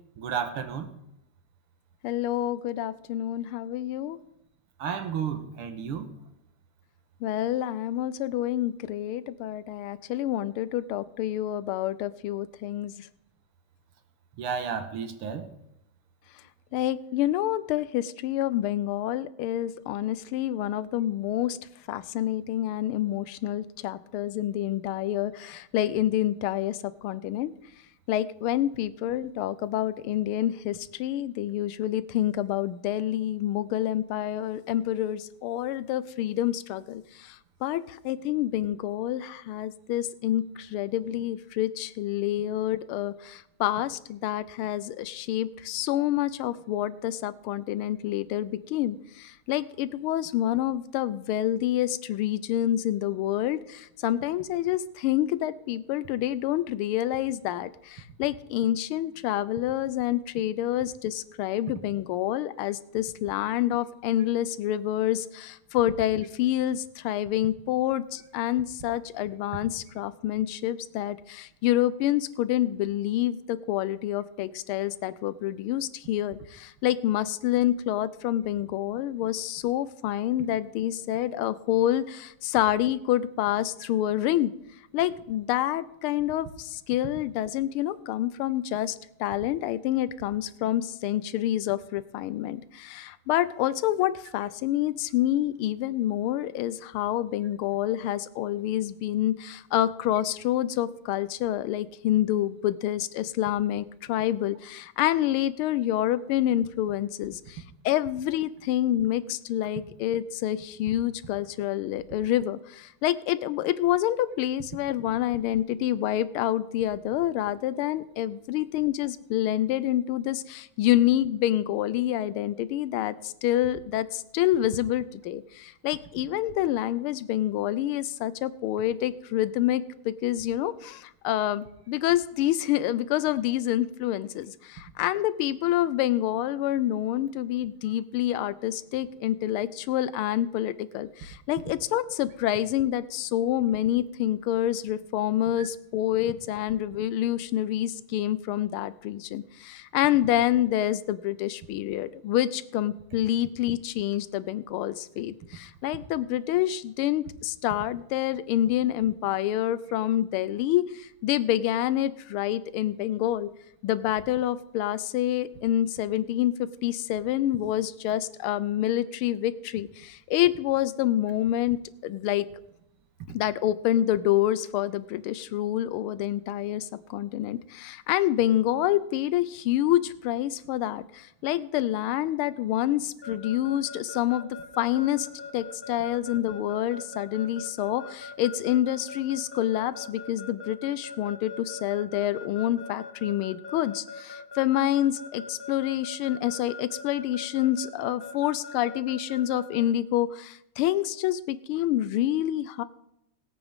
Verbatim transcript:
Good afternoon. Hello, good afternoon. How are you? I am good. And you? Well, I am also doing great, but I actually wanted to talk to you about a few things. Yeah, yeah, please tell. Like, you know, the history of Bengal is honestly one of the most fascinating and emotional chapters in the entire, like, in the entire subcontinent. Like, when people talk about Indian history, they usually think about Delhi, Mughal Empire, emperors, or the freedom struggle. But I think Bengal has this incredibly rich, layered uh, past that has shaped so much of what the subcontinent later became. Like, it was one of the wealthiest regions in the world. Sometimes I just think that people today don't realize that. Like, ancient travelers and traders described Bengal as this land of endless rivers, fertile fields, thriving ports, and such advanced craftsmanships that Europeans couldn't believe the quality of textiles that were produced here. Like muslin cloth from Bengal was so fine that they said a whole sari could pass through a ring. Like that kind of skill doesn't, you know, come from just talent. I think it comes from centuries of refinement. But also, what fascinates me even more is how Bengal has always been a crossroads of culture like Hindu, Buddhist, Islamic, tribal, and later European influences. Everything mixed like it's a huge cultural li- uh, river. Like it, it wasn't a place where one identity wiped out the other, rather than everything just blended into this unique Bengali identity that's still that's still visible today. Like even the language Bengali is such a poetic, rhythmic because you know uh, because these because of these influences, and the people of Bengal were known to be deeply artistic, intellectual, and political. Like it's not surprising that so many thinkers, reformers, poets, and revolutionaries came from that region. And then there's the British period, which completely changed the Bengal's faith. Like the British didn't start their Indian empire from Delhi, they began it right in Bengal. The Battle of Plasse in seventeen fifty-seven was just a military victory. It was the moment, like, that opened the doors for the British rule over the entire subcontinent. And Bengal paid a huge price for that. Like the land that once produced some of the finest textiles in the world suddenly saw its industries collapse because the British wanted to sell their own factory made goods. Famines, exploration, uh, sorry, exploitations, uh, forced cultivations of indigo, things just became really hard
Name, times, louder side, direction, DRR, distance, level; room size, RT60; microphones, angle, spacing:
voice 1, 0.2-0.9 4.8-6.1 14.4-15.5 145.6-145.7, right 7 dB, 90° right, 8 dB, 2.0 m, -32 dB
voice 2, 2.0-4.2 7.2-13.1 16.7-21.6 21.9-27.5 28.1-37.4 37.6-84.5 84.9-163.5 163.8-172.5 173.3-184.5 184.8-185.3 185.5-202.8, left 13 dB, 80° left, 15 dB, 1.5 m, -27 dB
Keyboard (musical) / Alarm, 183.2-199.8, left 4 dB, 35° left, 1.1 m, -41 dB
20.5 x 8.7 x 3.6 m, 0.81 s
omnidirectional pair, 2.4 m